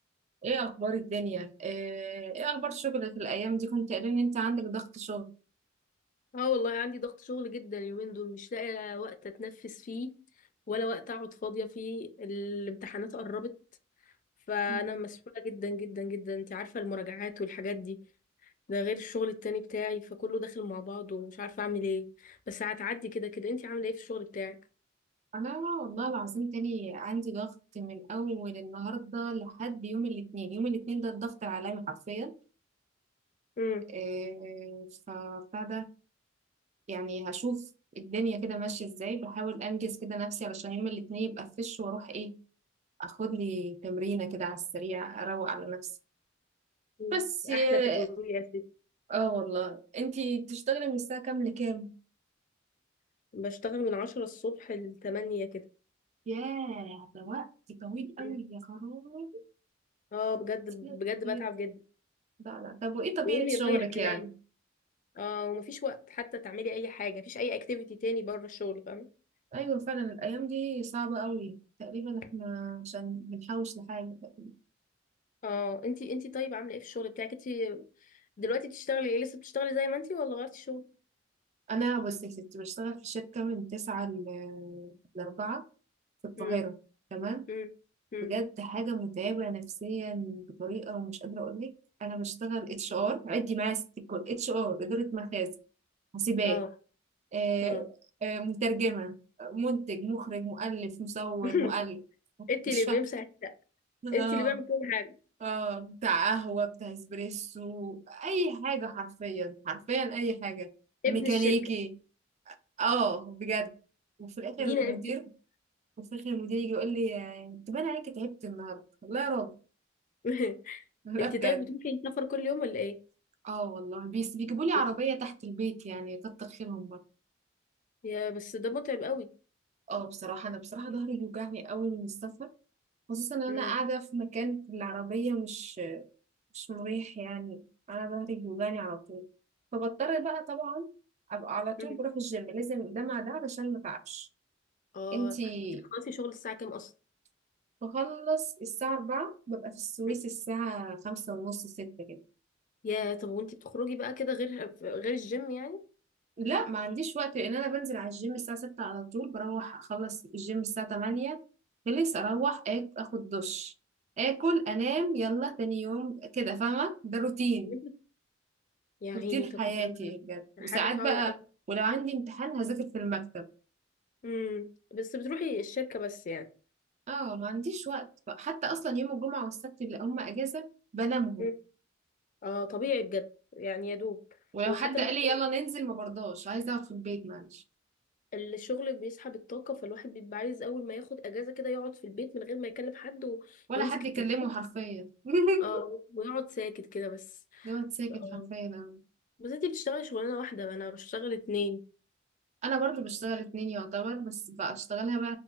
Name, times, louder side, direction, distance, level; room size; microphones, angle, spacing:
voice 1, 0.4-5.3 14.7-14.8 25.3-32.3 33.9-35.9 36.9-37.7 38.0-42.3 43.0-45.9 47.1-48.1 49.1-51.9 56.3-59.4 60.8-61.0 61.2-61.5 62.4-64.3 69.5-74.5 81.7-85.6 86.2-86.8 87.1-87.5 88.2-91.7 92.0-95.5 96.1-96.6 97.3-97.9 98.2-102.0 102.4-103.0 104.0-104.6 105.4-110.7 111.1-111.9 112.5-113.7 114.2-115.2 116.0-119.5 121.0-121.6 123.4-127.0 129.9-132.5 133.1-136.1 136.5-139.3 139.7-140.9 141.3-144.3 145.1-145.9 147.8-152.2 156.4-161.4 161.9-163.7 164.2-167.8 169.1-171.4 171.7-173.5 177.1-180.7 180.9-181.5 184.5-187.6 193.7-195.8 197.6-199.0 202.6-205.4, right 4 dB, 35° right, 0.3 m, -33 dB
voice 2, 6.3-10.1 10.7-13.5 14.5-15.2 15.4-18.0 18.7-24.6 33.6-33.9 47.0-47.2 47.4-48.6 53.3-55.6 58.2-58.4 60.1-61.8 63.2-64.3 65.2-69.1 75.4-77.9 78.4-80.9 86.4-86.6 87.5-87.7 88.1-88.3 96.4-96.7 97.6-97.8 101.4-101.7 102.5-103.5 104.1-105.1 111.0-111.6 114.6-115.1 120.2-120.8 121.2-123.0 124.7-124.8 128.0-129.3 133.5-133.8 141.8-142.0 144.9-145.4 145.9-146.9 150.1-150.2 152.8-155.8 167.6-167.8 169.0-170.1 170.6-171.3 174.2-176.5 181.4-181.5 182.4-183.3 183.6-184.2 184.7-185.1 188.3-194.2 195.6-197.2 197.5-197.7 198.1-198.5 199.4-201.8, left 4 dB, 45° left, 0.4 m, -34 dB
3.7 x 2.2 x 2.3 m
head